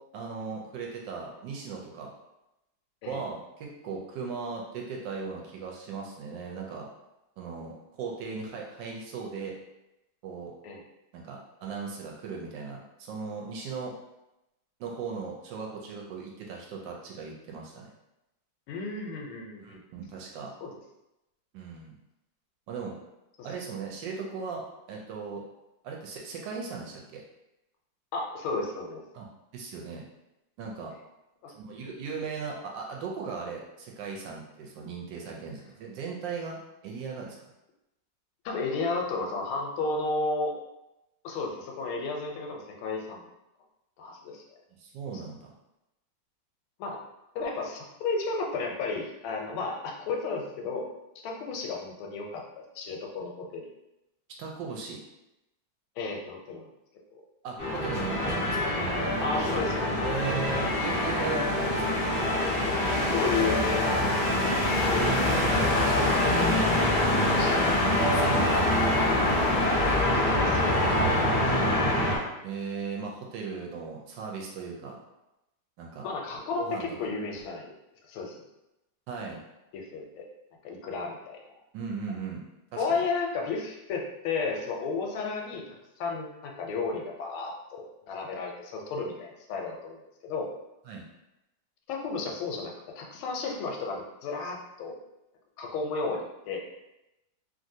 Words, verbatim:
あの、触れてた西野とかええ。は、結構熊出てたような気がしますね。なんか、その、校庭に入入りそうで、こええ。う、なんか、アナウンスが来るみたいな、その、西野の方の小学校、中学校行ってた人たちが言ってましたね。うーん、ふんふんふんふん。うん、確か。そうです。うん。まあでも、そうそう。あれですもんね、知床は、えっと、あれってせ世界遺産でしたっけ？あ、そうですそうです。あ、ですよね。なんか、あ、その有、有名な、あ、あ、どこがあれ、世界遺産ってその認定されてるんですか？ぜ全体が、エリアがですかね？多分エリアだと思います。あの半島の、そうですね。そこのエリア全体が多分世界遺産だったはずですね。あ、そうなんだ。まあ、でもやっぱそこで一番良かったのはやっぱり、あの、まあ、こいつなんですけど、北拳が本当に良かったです。知床のホテル。北拳。えーってホテルなんですけど。あ、ホテルの名前なんですか？ああ、そうです、そうです。えー、え、え、あれ、あれですか？恐竜の、恐竜のあれでしたっけ？そうでした。あ、そうなんですね。そうです、そうです。えー、まあ、ホテルのサービスというか、なんまあなんか、か、ご箱根って結構有飯とか。名じゃないですか。そうです、そうです。はい。ビュッフェで、なんかいくらみたいな。うんうんうん。と確かに。はいえなんかビュッフェって、すごい大皿にたくさんなんか料理がバーッと並べられて、それを取るみたいなスタイルだと思うんですけど、はい。北こぶしはそうじゃなくて、たくさんシェフの人がずらーっとなんか囲むようにいて、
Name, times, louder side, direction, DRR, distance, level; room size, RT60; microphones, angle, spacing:
voice 1, 0.1-2.1 3.1-6.9 7.4-9.5 10.2-10.5 11.1-13.9 14.8-17.9 19.6-20.5 21.5-21.9 22.7-22.9 23.4-24.6 24.9-25.4 25.8-27.2 29.1-29.3 29.5-30.0 30.6-30.9 31.6-37.4 44.8-45.5 54.4-55.0 57.4-58.8 60.0-62.0 64.5-65.1 65.4-65.7 68.0-68.8 72.4-75.0 75.8-76.1 76.6-77.1 79.1-79.4 81.7-82.4 82.7-83.0 90.9-91.1, right 5 dB, 75° right, -1 dB, 1.1 m, -37 dB
voice 2, 18.7-19.8 20.6-20.7 23.4-23.5 28.1-29.0 31.4-31.5 38.4-40.5 41.2-43.2 44.0-44.4 46.8-47.0 47.3-50.9 51.2-53.7 56.0-56.7 57.1-57.2 59.2-60.0 62.8-65.2 65.7-67.7 69.7-71.4 76.0-77.7 78.0-78.4 79.7-80.3 80.6-81.4 82.8-85.7 86.0-90.5 91.9-95.0 95.6-96.6, left 4 dB, 90° left, 1 dB, 1.4 m, -33 dB
sound 1, 57.6-72.2, left 1 dB, 35° left, 0.6 m, -25 dB
3.1 x 2.6 x 2.6 m, 0.92 s
omnidirectional pair, 2.2 m